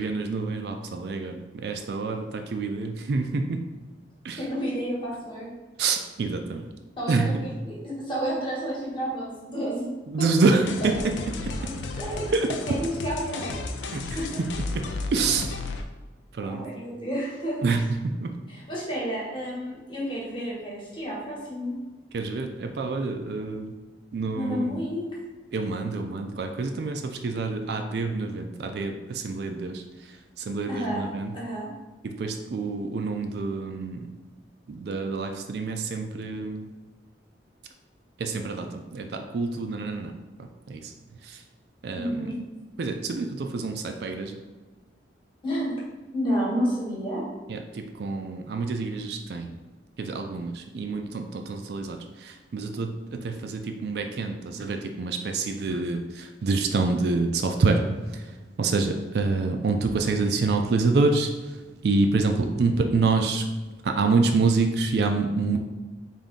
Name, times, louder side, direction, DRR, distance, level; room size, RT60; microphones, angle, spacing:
voice 1, 0.0-3.6 4.2-4.4 5.8-6.7 7.1-7.4 10.1-11.1 12.3-12.5 13.9-14.0 14.7-15.5 16.3-16.7 17.6-18.3 22.1-23.7 24.1-24.8 25.5-29.8 30.4-31.3 32.0-34.1 34.7-36.7 38.2-40.1 40.4-40.9 41.2-41.4 41.8-42.3 42.8-44.4 47.5-49.5 50.0-57.8 58.1-58.3 58.6-61.6 61.8-63.4 63.8-65.6, right 3 dB, 60° right, 5 dB, 0.3 m, -27 dB
voice 2, 4.4-5.5 7.0-9.9 10.2-10.3 10.8-11.0 11.6-12.2 12.7-13.6 14.1-14.4 16.4-17.6 18.5-21.8 24.3-25.1 30.7-31.1 31.3-31.7 41.9-42.4 45.4-45.7 46.1-47.2, equal, 25° left, -5 dB, 1.1 m, -30 dB
sound 1, 10.6-15.8, left 3 dB, 85° left, 0.4 m, -33 dB
3.5 x 2.7 x 3.8 m, 1.2 s
head